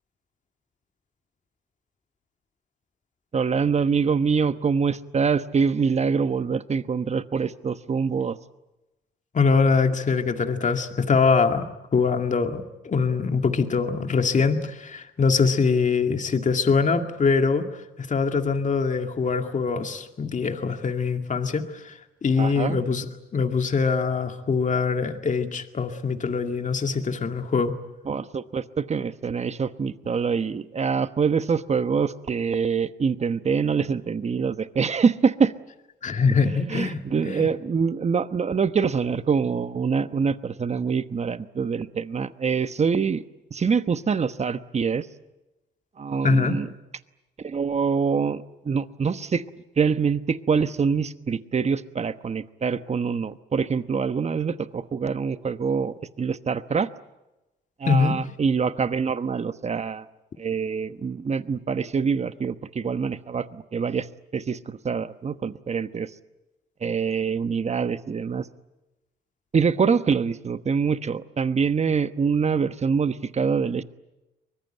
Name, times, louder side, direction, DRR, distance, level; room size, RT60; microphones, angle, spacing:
voice 1, 3.3-8.4 22.4-22.8 28.1-35.5 36.7-43.2 43.5-45.1 46.0-46.7 47.4-49.4 49.8-56.9 57.8-60.0 60.4-64.1 64.3-66.1 66.8-68.5 69.5-73.8, right 6 dB, 35° right, 12 dB, 1.1 m, -25 dB
voice 2, 9.3-27.7 36.0-37.5 46.2-46.6 57.8-58.2, left 5 dB, 40° left, 6 dB, 2.2 m, -23 dB
24.0 x 21.0 x 9.1 m, 1.0 s
cardioid pair, 90°, 20 cm